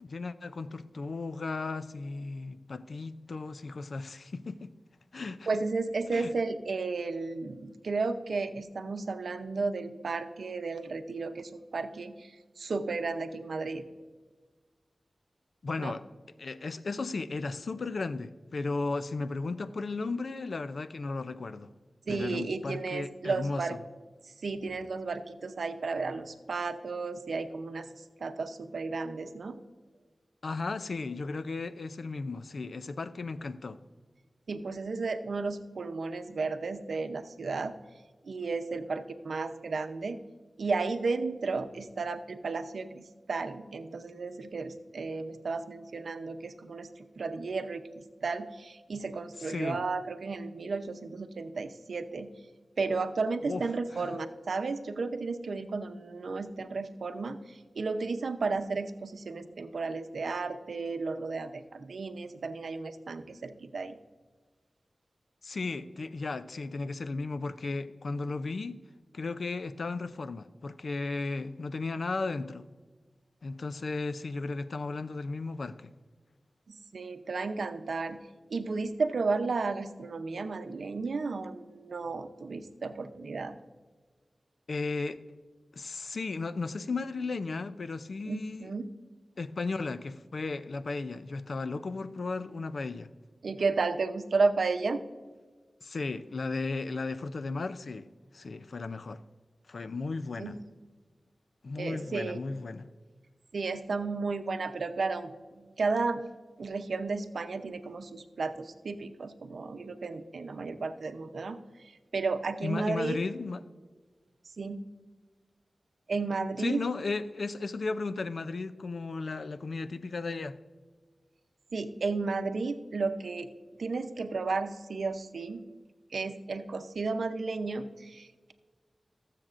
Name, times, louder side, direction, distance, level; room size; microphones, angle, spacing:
voice 1, 0.0-4.7 5.1-5.6 6.1-6.3 15.6-16.0 16.4-21.7 22.1-23.7 30.4-33.8 49.4-49.8 53.4-53.6 54.0-54.1 65.4-68.8 69.1-72.7 73.4-75.9 84.7-85.2 85.7-88.7 89.4-93.1 95.8-98.1 98.3-99.2 99.7-100.6 101.6-102.9 112.6-113.6 116.6-120.6, left 3 dB, 75° left, 0.5 m, -35 dB
voice 2, 5.5-13.9 15.8-15.9 22.1-23.8 24.4-27.9 28.2-29.6 34.5-37.7 38.2-40.2 40.6-52.3 52.8-64.0 76.7-78.2 78.5-83.6 88.3-88.9 93.4-95.0 100.4-100.6 101.8-102.4 103.5-106.3 106.6-113.2 114.6-114.8 116.1-116.8 121.7-123.5 123.8-125.6 126.1-128.5, right 4 dB, 85° right, 0.6 m, -33 dB
19.5 x 7.5 x 2.5 m
cardioid pair, 50°, 0 cm